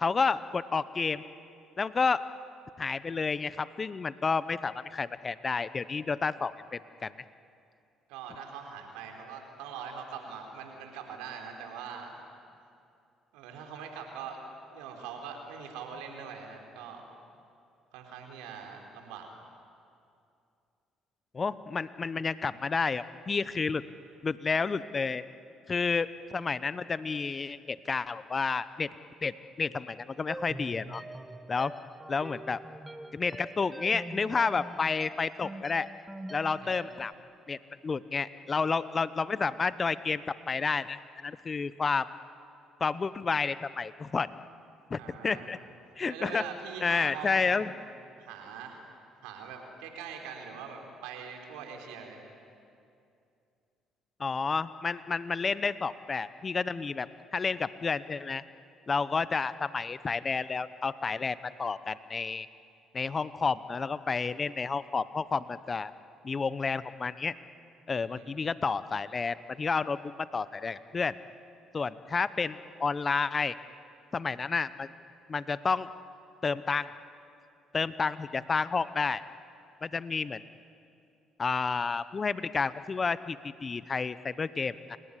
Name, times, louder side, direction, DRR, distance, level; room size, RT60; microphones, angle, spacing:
voice 1, 0.0-1.2 1.8-2.2 2.8-7.1 21.3-23.8 24.2-25.2 25.7-28.9 29.2-31.0 31.5-31.7 32.1-32.6 33.1-35.9 36.3-37.1 37.5-37.6 37.8-42.1 42.8-44.3 44.9-45.6 46.0-46.4 46.8-47.7 54.2-58.4 58.9-62.5 62.9-65.9 66.2-67.3 67.9-71.2 71.7-73.5 74.1-74.9 75.3-75.9 76.4-76.9 77.7-79.2 79.8-80.4 81.4-85.0, left 4 dB, 35° left, 16 dB, 0.9 m, -30 dB
voice 2, 8.1-12.2 13.3-14.4 14.7-17.0 17.9-19.3 36.5-36.8 45.0-45.5 46.1-47.7 48.2-48.8 49.2-52.2 67.9-68.3, right 6 dB, 80° right, 3 dB, 4.1 m, -42 dB
sound 1, 30.3-37.1, right 1 dB, 10° right, 1.6 m, -44 dB
29.5 x 19.5 x 10.0 m, 2.5 s
hypercardioid pair, 60°, 0 cm